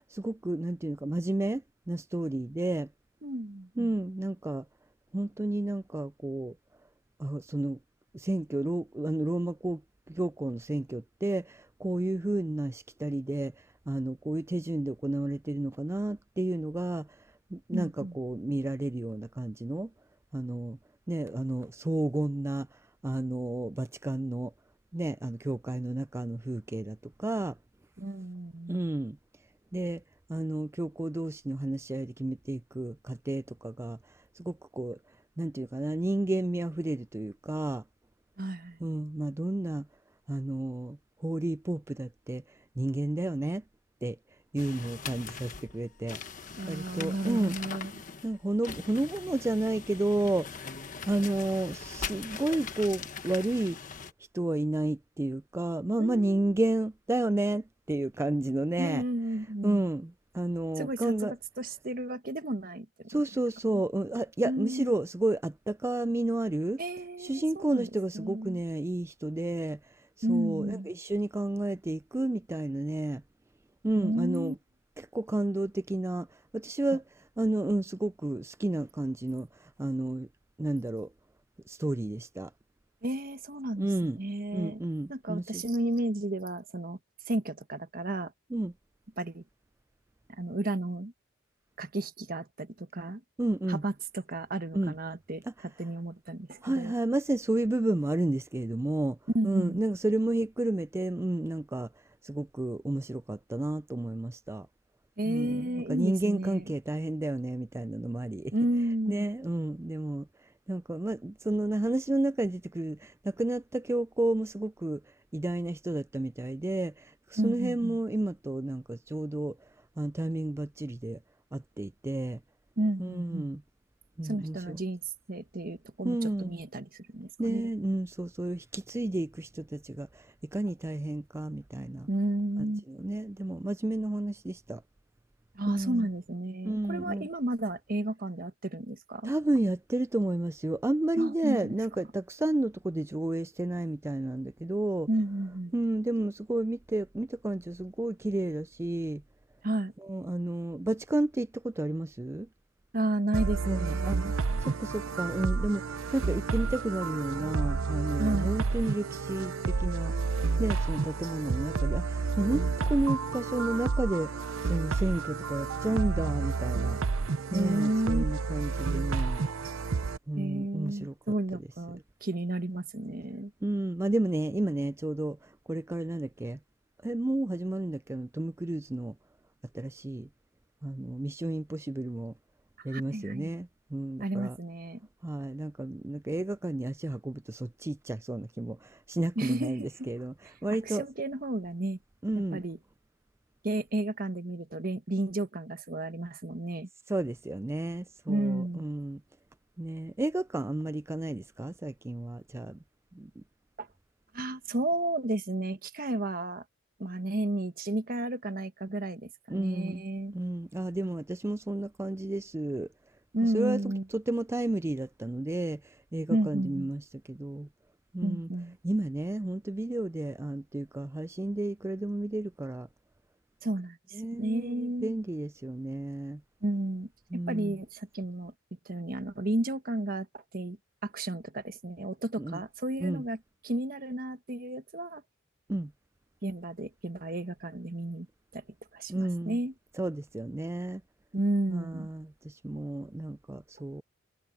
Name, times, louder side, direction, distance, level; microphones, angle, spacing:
voice 1, 0.1-2.9 3.8-4.7 5.1-6.6 7.2-7.8 8.1-9.8 10.1-17.2 17.5-19.9 20.3-20.8 21.1-24.5 24.9-27.6 28.7-29.2 29.7-30.0 30.3-35.0 35.4-37.8 38.8-39.9 40.3-43.6 44.0-44.2 44.5-46.2 46.7-47.6 48.2-50.5 51.1-53.8 54.3-59.0 59.6-61.3 63.1-66.8 67.2-73.2 73.8-74.6 75.0-76.3 76.5-80.3 80.6-81.1 81.7-82.5 83.8-84.2 84.5-85.6 88.5-88.7 93.4-93.8 94.7-95.0 95.4-95.5 96.6-99.2 99.4-101.9 102.2-104.7 105.2-108.5 109.1-110.3 110.7-115.0 115.3-119.7 120.0-121.2 121.5-122.4 123.0-123.6 124.2-124.8 126.0-126.5 127.4-132.1 132.9-134.8 135.7-136.1 136.6-137.3 139.2-145.1 145.7-149.2 150.0-152.5 153.7-160.1 160.6-167.0 167.5-169.4 170.3-171.1 173.6-176.6 177.0-179.2 179.7-180.3 180.8-182.3 182.8-184.6 185.2-191.1 192.2-192.6 197.1-199.2 199.8-202.8 203.1-203.4 209.5-210.0 210.3-212.9 213.4-217.7 218.1-218.5 218.8-222.9 224.1-226.4 227.3-227.8 232.4-232.6 233.0-233.2 235.7-235.9 239.1-239.6 240.0-241.0 241.7-244.0, right 1 dB, 15° right, 0.3 m, -31 dB
voice 2, 3.2-3.9 17.7-18.2 28.0-28.8 38.4-38.8 46.5-48.0 56.0-56.6 58.8-59.8 60.8-61.3 61.6-62.9 64.4-64.9 66.8-68.6 70.2-70.9 74.0-74.5 83.0-83.9 84.2-84.8 85.1-87.0 87.3-88.3 89.2-89.4 90.3-91.1 91.8-93.2 93.7-96.9 99.3-99.8 105.2-106.6 108.5-109.2 117.4-118.0 122.8-123.5 124.2-127.7 132.1-132.8 135.5-139.3 141.2-141.8 145.1-145.7 149.6-149.9 152.9-154.3 158.2-158.5 167.5-168.2 170.3-173.5 182.9-183.5 184.2-185.0 189.4-190.1 190.9-192.0 192.5-192.8 193.6-196.9 198.3-198.8 203.8-203.9 204.3-206.6 207.0-210.3 213.3-214.0 216.3-216.9 218.2-218.8 223.6-224.0 224.3-225.1 226.6-228.5 228.9-230.8 231.0-233.4 233.6-235.2 236.4-238.3 238.5-238.6 238.9-239.7 241.3-242.1, right 1 dB, 45° right, 1.2 m, -32 dB
sound 1, 44.6-54.1, left 5 dB, 40° left, 1.2 m, -41 dB
sound 2, 153.3-170.2, right 4 dB, 85° right, 0.6 m, -30 dB
head